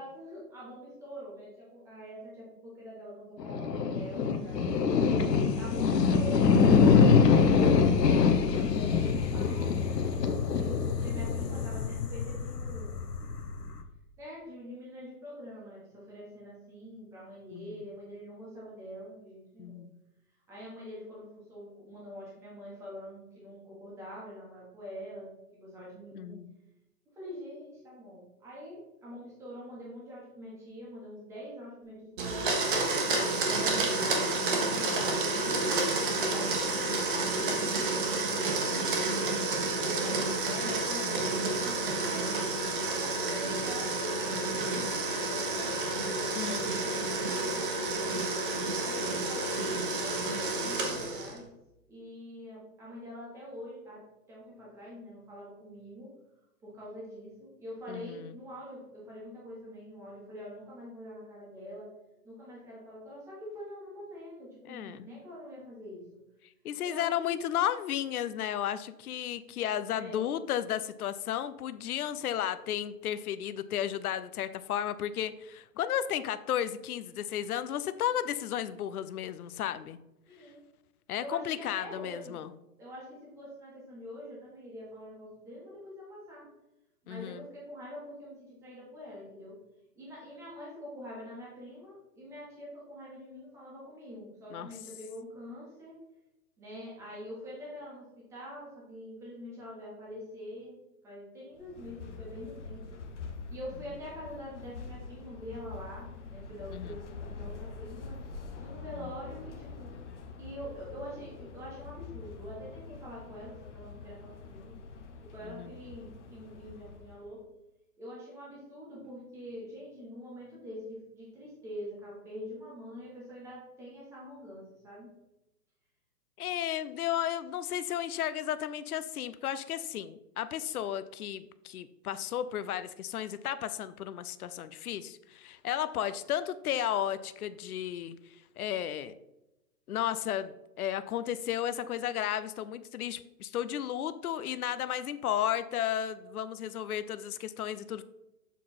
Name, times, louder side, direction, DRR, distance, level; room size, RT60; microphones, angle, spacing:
voice 1, 0.0-4.8 5.5-12.9 14.2-19.8 20.5-26.4 27.1-33.0 33.4-35.8 36.3-39.2 39.8-42.3 42.7-45.9 46.5-48.2 48.7-51.5 51.9-54.0 54.3-56.1 56.6-61.9 62.2-66.0 66.8-67.7 69.9-70.3 80.3-80.6 81.2-82.4 82.8-86.5 87.0-89.6 89.9-95.9 96.6-100.8 101.0-103.0 103.5-108.2 108.6-109.9 110.4-114.7 115.2-117.4 118.0-125.1, equal, 5° right, -5 dB, 1.2 m, -45 dB
sound 1, 3.4-13.8, left 5 dB, 85° left, 1.1 m, -24 dB
voice 2, 17.5-17.8 19.6-19.9 26.1-26.5 34.0-34.2 41.0-41.3 46.3-46.9 57.9-58.3 64.7-65.1 66.6-80.0 81.1-82.5 87.1-87.4 94.5-94.7 106.7-107.0 109.0-109.1 115.5-115.7 126.4-138.2 138.6-139.1 139.9-148.0, left 10 dB, 65° left, 13 dB, 0.6 m, -33 dB
Domestic sounds home sounds, 32.2-51.4, right 2 dB, 35° right, 1.1 m, -30 dB
sound 2, 101.6-117.3, left 4 dB, 50° left, 0.8 m, -45 dB
7.1 x 4.2 x 4.2 m, 0.92 s
hypercardioid pair, 165°, 47 cm